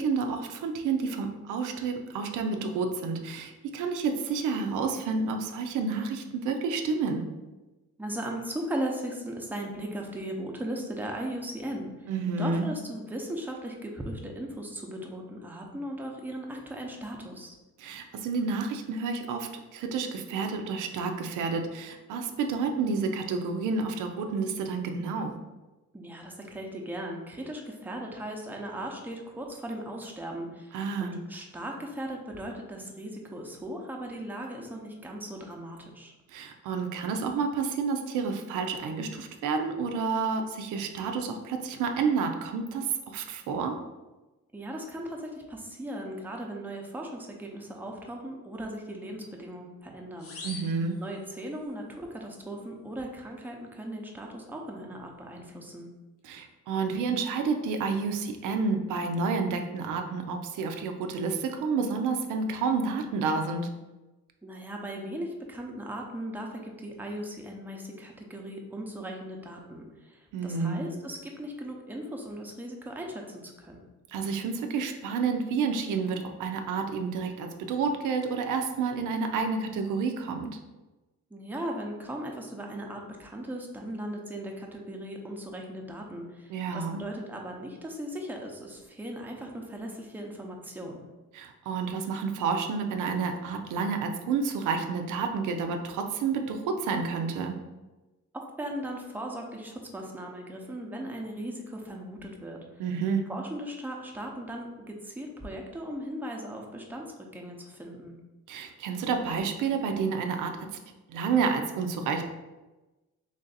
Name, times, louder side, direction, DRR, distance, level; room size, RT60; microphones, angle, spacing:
voice 1, 0.0-7.2 12.1-12.7 17.8-25.4 30.7-31.2 36.3-43.8 50.4-51.0 56.2-63.7 70.3-70.9 74.1-80.5 86.5-87.0 91.3-97.5 102.8-103.2 108.5-110.5 111.1-112.3, right 5 dB, 85° right, 5 dB, 0.5 m, -30 dB
voice 2, 8.0-12.1 12.4-17.6 25.9-36.1 44.5-50.3 51.0-55.9 64.4-73.8 81.3-91.0 98.6-102.8 103.3-108.2, right 1 dB, 5° right, 0 dB, 0.6 m, -38 dB
sound 1, 50.2-51.7, left 3 dB, 50° left, 0.8 m, -44 dB
3.3 x 2.6 x 3.9 m, 1.1 s
cardioid pair, 90°, 30 cm